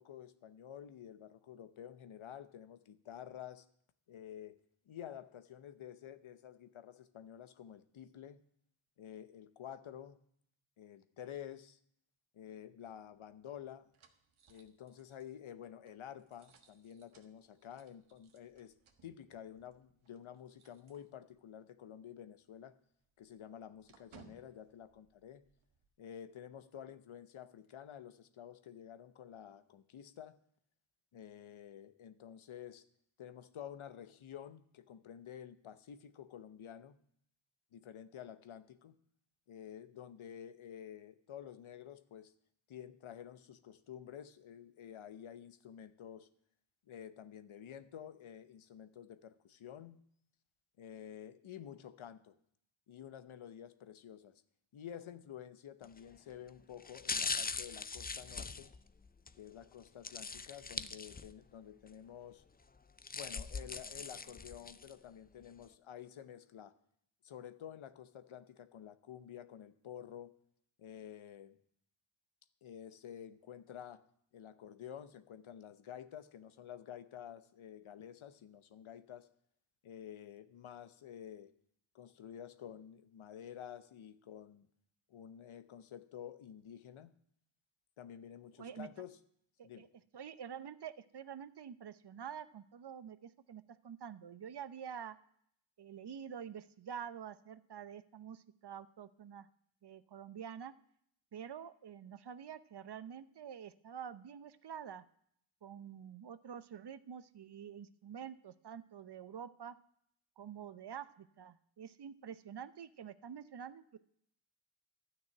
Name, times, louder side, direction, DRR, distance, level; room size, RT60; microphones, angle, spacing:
voice 1, 0.0-3.7 4.1-4.6 4.9-8.4 9.0-10.2 10.8-11.8 12.3-13.9 14.5-18.7 19.0-22.7 23.2-25.4 26.0-30.4 31.1-32.8 33.2-37.0 37.7-38.9 39.5-42.3 42.7-46.3 46.9-50.0 50.8-52.4 52.9-54.4 54.7-58.7 59.4-62.4 63.1-66.7 67.2-70.3 70.8-71.6 72.6-74.0 74.3-79.3 79.8-81.5 81.9-84.7 85.1-87.1 88.0-89.2 89.6-89.9, left 9 dB, 80° left, 12 dB, 0.9 m, -50 dB
sound 1, 12.8-21.6 21.9-22.1 22.4-25.9, right 6 dB, 80° right, 1.4 m, -67 dB
sound 2, 55.8-56.1 56.8-59.3 60.0-61.5 61.9-62.0 62.8-64.9 65.4-65.5, left 4 dB, 20° left, 0.5 m, -41 dB
voice 2, 88.6-88.9 89.6-89.9 90.1-95.2 95.8-99.5 99.8-100.7 101.3-105.0 105.6-109.8 110.4-114.0, right 8 dB, 55° right, 14 dB, 0.8 m, -47 dB
12.0 x 6.4 x 9.5 m, 0.68 s
cardioid pair, 60°, 47 cm